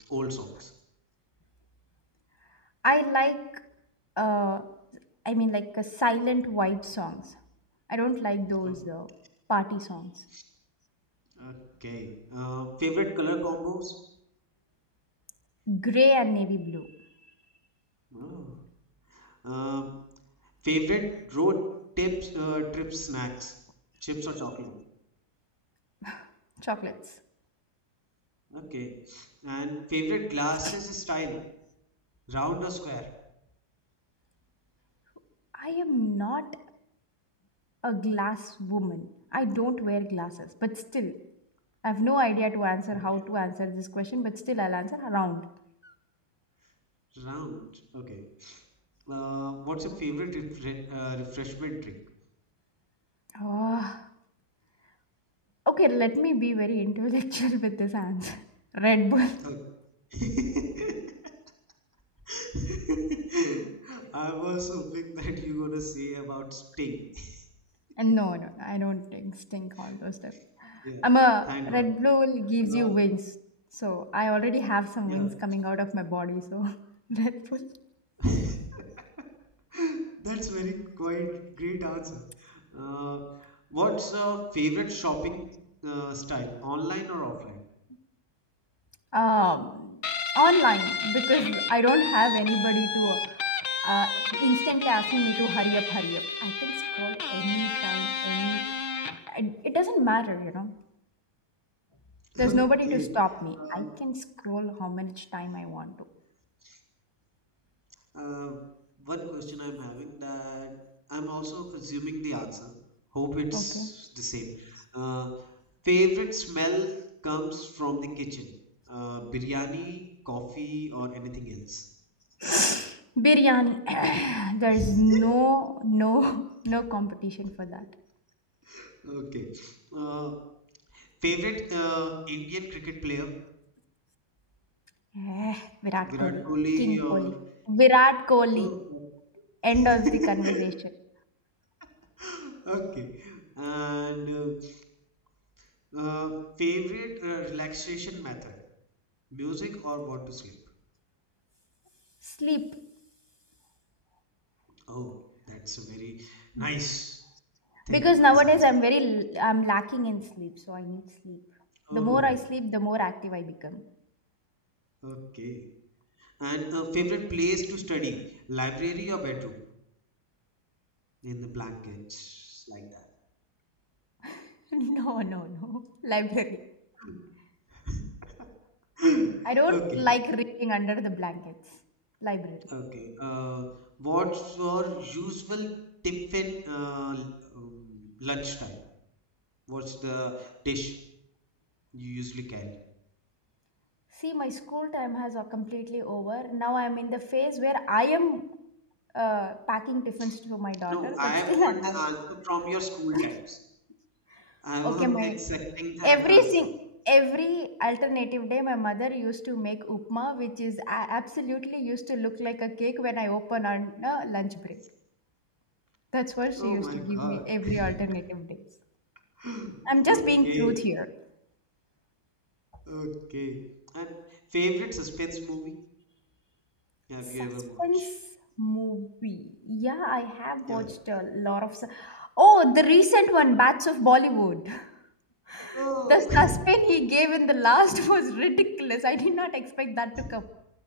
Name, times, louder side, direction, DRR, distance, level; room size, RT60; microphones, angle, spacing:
voice 1, 0.1-0.7 8.6-8.7 10.3-10.4 11.4-13.9 18.1-18.6 19.1-19.9 20.6-21.6 22.0-23.5 24.0-24.7 28.5-31.4 32.3-33.1 47.1-47.6 47.9-48.6 49.1-51.9 59.4-59.6 60.1-60.9 62.3-67.4 69.8-70.0 70.8-71.0 71.5-71.8 72.6-73.0 75.0-75.3 78.2-78.8 79.7-85.5 85.8-87.6 102.3-102.6 102.9-103.1 103.6-103.9 106.6-106.8 108.1-108.6 109.0-110.8 111.1-112.7 113.1-115.5 115.8-118.5 118.9-121.9 124.7-125.2 128.7-130.3 130.9-133.3 136.0-137.3 138.5-139.0 139.7-140.0 140.4-140.6 142.2-144.8 145.9-146.3 146.6-148.5 149.3-150.5 154.9-155.1 155.5-157.2 157.9-158.3 161.9-162.4 165.0-165.6 166.2-169.5 171.2-173.0 177.0-177.1 177.7-178.0 179.0-180.0 182.7-183.6 184.0-185.7 186.0-187.3 187.5-188.7 189.7-190.9 191.9-192.7 200.2-200.3 200.9-203.6 204.6-206.4 216.6-217.9 219.4-219.8 220.0-220.7 222.9-223.6 223.9-225.7 227.1-228.1 230.7-230.9 235.7-236.5 240.1-240.3, equal, 10° right, 4 dB, 4.9 m, -32 dB
voice 2, 2.8-3.4 4.2-4.6 5.2-7.3 7.9-9.1 9.5-10.1 15.7-16.9 26.0-26.3 26.6-26.9 30.6-30.7 35.5-36.5 37.8-39.1 39.3-41.1 41.8-45.4 53.3-54.0 55.7-58.4 58.7-59.4 68.0-70.3 70.6-73.2 73.8-76.7 77.1-77.7 89.1-90.0 90.3-93.2 93.8-98.6 99.3-100.7 102.4-105.9 113.5-113.9 122.4-127.8 135.1-136.4 136.8-137.3 137.7-138.7 139.6-140.7 152.4-152.6 156.5-156.7 157.9-161.4 161.9-163.8 174.2-176.6 179.5-181.5 182.2-182.6 194.2-198.5 199.1-202.0 203.1-203.3 204.8-205.4 206.0-206.7 207.1-214.8 216.1-218.5 219.9-221.0 227.4-227.5 227.8-228.1 228.6-234.9 235.5-235.8 236.1-240.4, left 1 dB, 15° left, 11 dB, 1.2 m, -25 dB
Guitar, 90.0-99.3, left 6 dB, 75° left, 2.8 m, -31 dB
25.5 x 24.0 x 7.7 m, 0.78 s
omnidirectional pair, 2.3 m